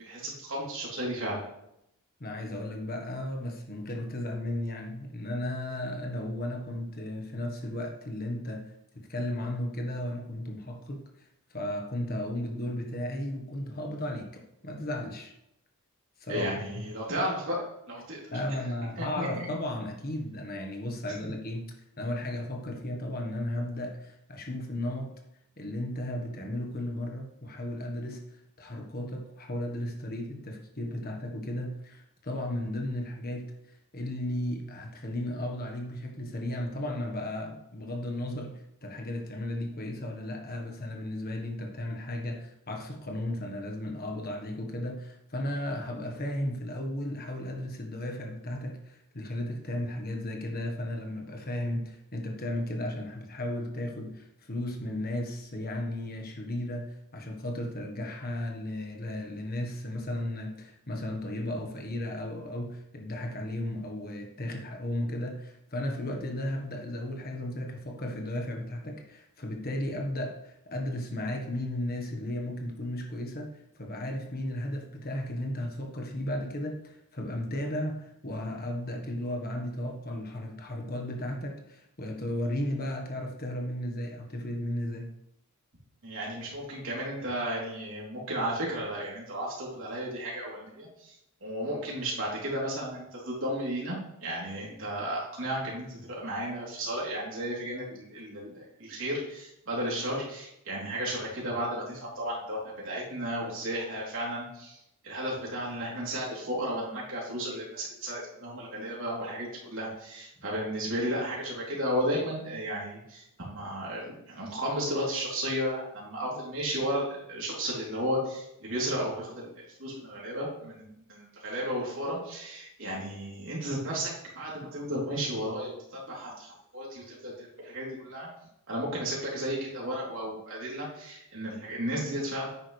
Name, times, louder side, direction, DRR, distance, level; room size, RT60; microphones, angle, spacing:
voice 1, 0.0-1.4 16.3-18.2 19.0-19.5 86.0-91.1 91.4-104.8 105.0-128.3 128.7-132.5, equal, 60° right, -4 dB, 3.6 m, -34 dB
voice 2, 2.2-11.3 11.5-14.3 14.6-15.3 16.2-16.9 18.3-21.6 22.0-25.1 25.6-85.1, left 1 dB, 45° left, 2 dB, 1.5 m, -35 dB
10.5 x 9.2 x 3.4 m, 0.81 s
head